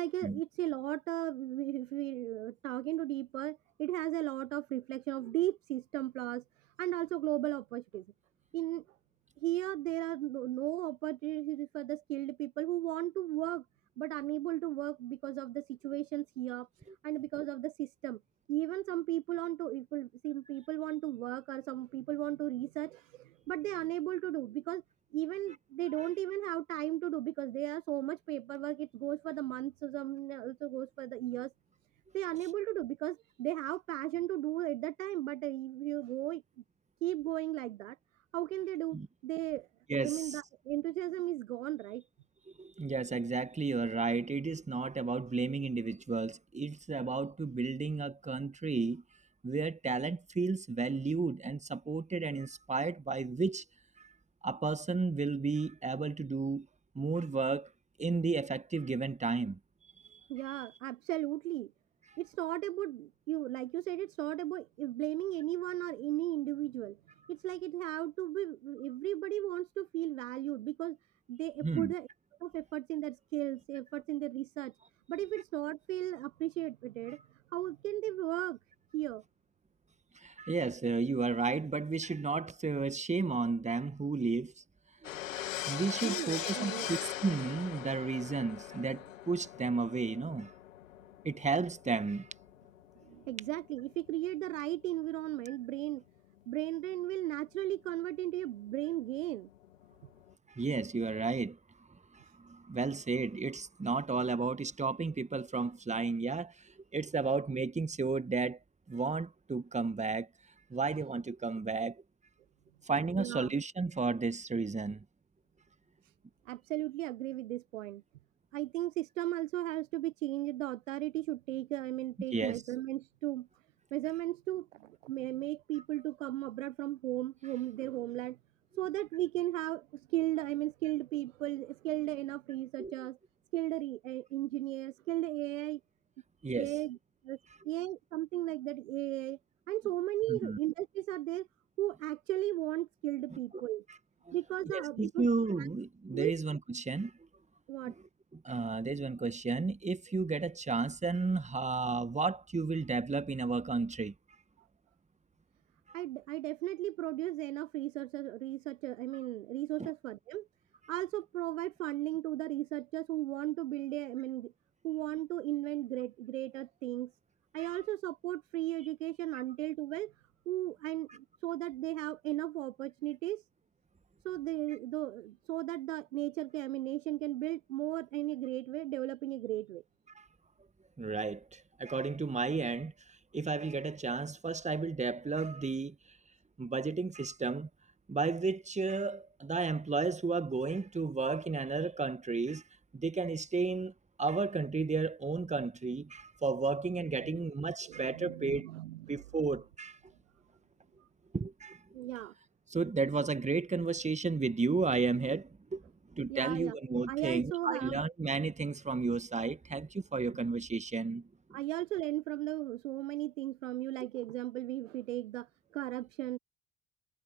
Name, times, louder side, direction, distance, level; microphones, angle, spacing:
voice 1, 0.0-6.4 6.8-8.0 8.5-8.8 9.4-13.6 14.0-16.7 17.0-18.2 18.5-24.8 25.1-31.5 32.1-36.4 37.0-38.0 38.3-39.7 40.0-42.0 60.3-61.7 62.2-67.0 67.3-71.0 71.3-72.1 72.4-74.7 75.1-77.2 77.5-78.6 78.9-79.2 86.0-87.0 93.0-96.0 96.5-99.5 113.2-113.5 116.5-118.0 118.5-123.5 123.9-128.4 128.8-133.2 133.5-135.8 136.5-137.0 137.2-137.4 137.6-139.4 139.7-141.5 141.8-143.8 144.3-145.3 146.1-146.3 147.7-147.9 155.9-160.5 160.9-164.5 164.8-167.1 167.5-170.1 170.5-173.4 174.2-179.8 197.2-197.5 197.8-199.2 201.9-202.3 206.3-206.8 207.1-208.0 211.5-215.5 215.7-216.4, right 15 dB, 85° right, 1.0 m, -36 dB
voice 2, 39.9-40.4 42.6-49.0 49.4-53.6 54.0-54.1 54.4-56.7 56.9-57.7 58.0-59.6 60.1-60.2 60.5-60.7 71.6-71.9 80.2-84.6 85.0-90.5 91.2-92.3 95.5-95.6 100.5-101.6 102.1-108.6 108.9-110.3 110.7-112.0 112.8-115.0 122.3-122.6 132.8-132.9 136.4-136.7 140.3-140.6 143.3-143.6 144.3-144.4 144.7-147.1 147.9-148.0 148.3-154.1 155.9-156.0 159.8-159.9 167.6-167.7 169.3-169.4 180.1-180.2 181.0-185.9 186.6-187.7 188.1-192.6 192.9-193.9 194.2-198.7 199.1-200.0 201.3-201.8 202.7-205.8 206.1-211.6, right 4 dB, 20° right, 1.5 m, -33 dB
sound 1, 85.0-94.8 95.1-95.2 95.3-95.4 98.0-98.1 98.2-98.3 98.5-100.3, left 12 dB, 85° left, 1.5 m, -42 dB
hypercardioid pair, 55°, 38 cm